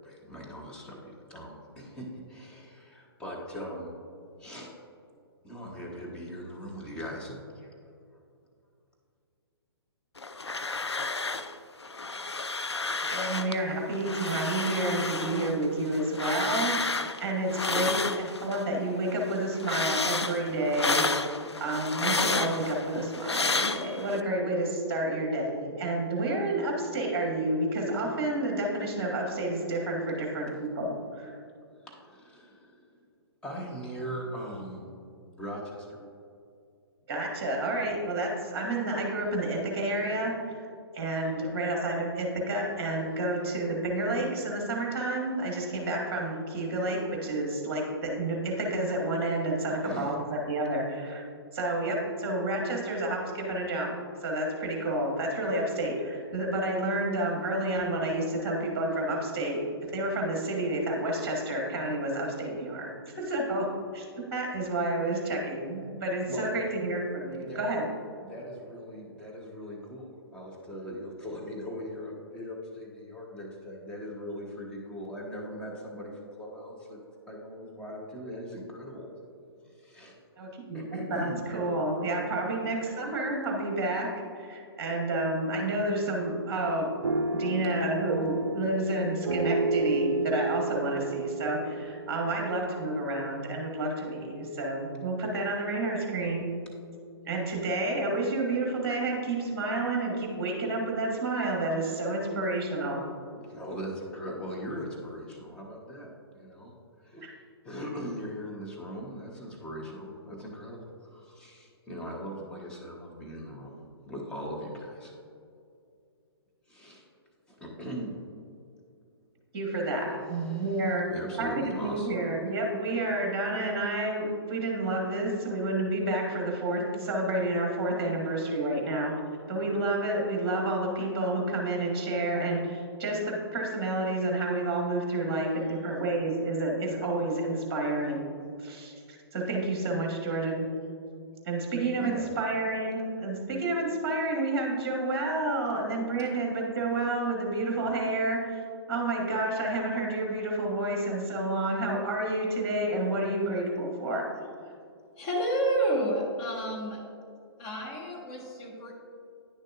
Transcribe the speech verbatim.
You might know the story. Oh. But, um, no, I'm happy to be here in the room with you guys. And we are happy to have you here and to be here with you as well. And it's great, I love that you wake up with a smile every day. Um, you should all wake up with a smile every day. What a great way to start your day. And where in upstate are you? Because often the definition of upstate is different for different people. I'm near um, Rochester. Gotcha. All right. Well, that's, I'm in the, I grew up in the Ithaca area and right outside of Ithaca and go to the Finger Lakes in the summertime. I just came back from Cayuga Lake, which is like the Ithaca's at one end and Seneca Falls at the other. So, yep. So Rochester's a hop, skip, and a jump. So that's pretty cool. That's really upstate. But I learned um, early on when I used to tell people I'm from upstate, if they were from the city, they thought Westchester County was upstate New York. So that is why I was checking. But it's well, so great to hear from you. Go ahead. That is really that is really cool. I'll have to, you'll have to let me know when you're up in upstate New York next time. That is really freaking cool. I've never met somebody from Clubhouse that I've always wanted to. That is incredible. Okay, that's cool. Yeah, probably next summer I'll be back. And um, I know there's some, uh, Dina who lives in Schenectady that I also want to see. So um, I'd love to move around and would love to meet you. So we'll put that on the radar screen. And today, I wish you a beautiful day ahead. Keep smiling and keep waking up with that smile. That is so inspirational. Oh, that's incredible. Well, you're inspirational. How about that? You know, you're here in this room. That's inspirational. That's incredible. You know, I love, like I said, I love being in the room with all of you guys. Thank you for that. We are happy to awesome. be here. Yep, we are. Donna and I, if we didn't love this, we wouldn't be back for the fourth, celebrating our fourth anniversary right now. But we love it. We love all the people who come in and share, and just the personalities and how we've all moved through life in different ways is, a, is always inspiring. So thank you so much, Jordan. And speaking of inspiring, and speaking of inspiring, we have Joelle, and then Brandon, but Joelle with the beautiful hair. Oh my gosh, I haven't heard your beautiful voice in so long. How are you today, and what are you grateful for? Hello. Um, I was super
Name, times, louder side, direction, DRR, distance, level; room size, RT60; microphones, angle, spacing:
voice 1, 0.0-3.9 4.4-4.7 5.4-7.7 31.8-33.1 33.4-34.9 35.4-36.0 41.3-41.5 49.7-50.1 66.3-66.6 67.4-67.7 68.2-77.0 77.3-79.1 79.6-80.2 80.7-81.4 103.4-106.7 107.0-107.3 107.6-115.1 116.7-117.1 117.5-118.1 120.5-120.6 121.1-122.1 135.5-135.7 141.9-142.3, equal, 5° left, -3 dB, 1.0 m, -40 dB
sound 1, 10.2-11.6 11.8-13.6 13.9-18.7 19.0-24.2, left 3 dB, 90° left, 0.4 m, -31 dB
voice 2, 13.1-21.0 21.3-31.3 37.1-40.6 40.9-51.2 51.5-54.0 54.2-59.6 59.9-62.9 63.2-63.6 63.9-64.0 64.3-67.9 80.4-80.8 81.1-84.1 84.3-86.9 87.3-96.5 97.2-103.0 107.2-107.3 119.5-121.1 121.4-129.1 129.5-138.3 138.6-138.9 139.3-140.7 141.4-148.6 148.9-154.2, right 2 dB, 30° right, 0 dB, 1.4 m, -30 dB
sound 2, 87.0-93.1, right 2 dB, 75° right, 0.4 m, -31 dB
voice 3, 155.2-157.0 157.6-158.9, right 1 dB, 25° left, -2 dB, 1.4 m, -29 dB
9.7 x 6.4 x 2.5 m, 2.4 s
figure-of-eight pair, 125°, 14 cm